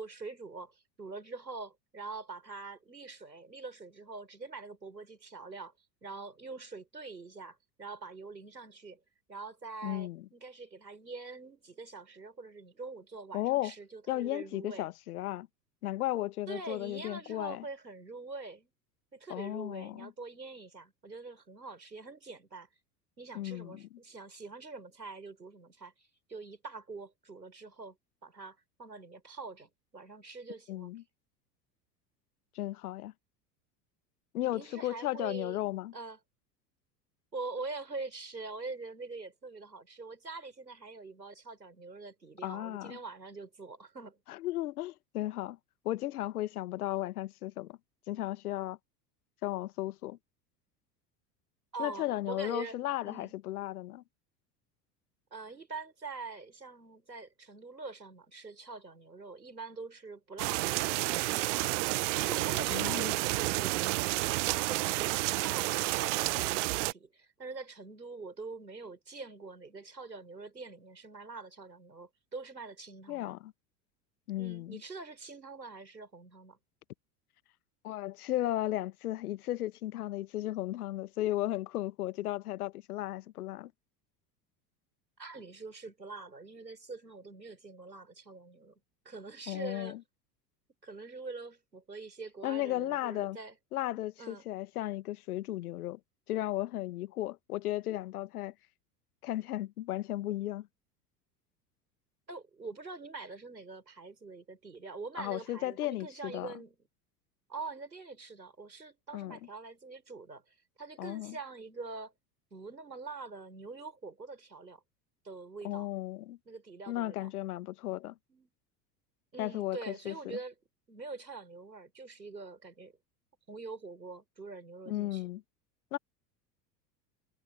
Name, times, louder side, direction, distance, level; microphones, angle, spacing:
voice 1, 0.0-5.7 6.0-9.0 9.3-14.9 16.5-18.7 19.1-22.7 23.2-28.0 28.2-30.9 34.4-35.6 35.9-36.2 37.3-44.2 51.7-52.8 53.0-53.3 55.3-73.3 74.4-76.6 85.2-90.0 90.8-93.6 94.2-94.4 102.3-106.8 107.5-112.1 112.5-114.8 115.2-115.9 116.5-117.3 118.3-118.5 119.3-120.5 120.9-122.9 123.5-125.2, right 3 dB, 85° right, 6.1 m, -44 dB
voice 2, 9.8-10.3 13.3-13.7 14.1-15.5 15.8-17.6 19.3-20.1 23.3-23.9 30.7-31.0 32.5-33.1 34.3-35.9 42.4-43.0 44.3-45.6 45.8-47.8 48.1-48.8 49.4-50.2 51.8-54.0 62.7-63.2 73.1-73.5 74.3-74.8 77.8-83.7 89.5-90.0 92.4-93.4 93.7-96.0 96.3-98.5 99.2-100.7 105.2-106.5 109.1-109.4 111.0-111.4 115.6-116.4 116.9-118.2 119.4-120.4 124.9-125.4 125.9-126.0, left 15 dB, 65° left, 1.3 m, -35 dB
sound 1, 60.4-66.9, right 23 dB, 50° right, 0.6 m, -30 dB
figure-of-eight pair, 80°, 49 cm